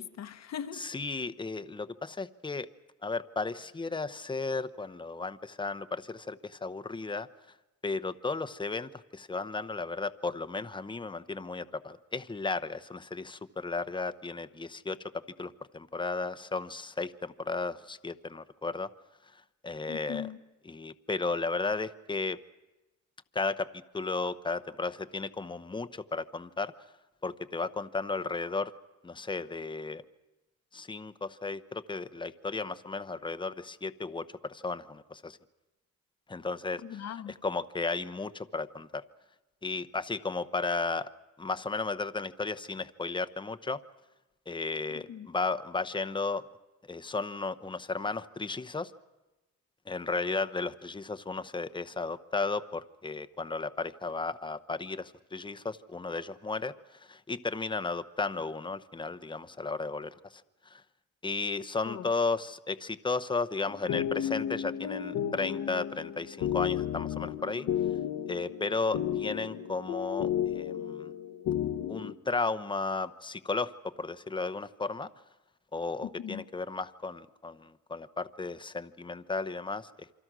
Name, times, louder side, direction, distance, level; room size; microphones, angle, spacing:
voice 1, 0.0-0.9 19.9-20.4 36.8-37.3 44.9-45.3 61.9-62.1 76.0-76.4, left 9 dB, 60° left, 1.1 m, -40 dB
voice 2, 0.7-2.7 3.0-7.3 7.8-15.0 15.4-18.9 19.3-20.3 20.7-22.4 23.3-23.7 23.9-26.7 27.2-28.7 29.0-30.0 30.7-35.4 36.3-37.0 37.4-39.0 39.6-41.1 41.4-43.8 44.5-46.4 46.8-48.9 49.9-60.8 61.2-67.7 68.3-71.1 71.9-75.1 75.7-80.2, left 3 dB, 15° left, 0.9 m, -34 dB
sound 1, 63.6-72.1, left 10 dB, 80° left, 1.3 m, -33 dB
27.5 x 24.5 x 6.2 m
cardioid pair, 90°, 30 cm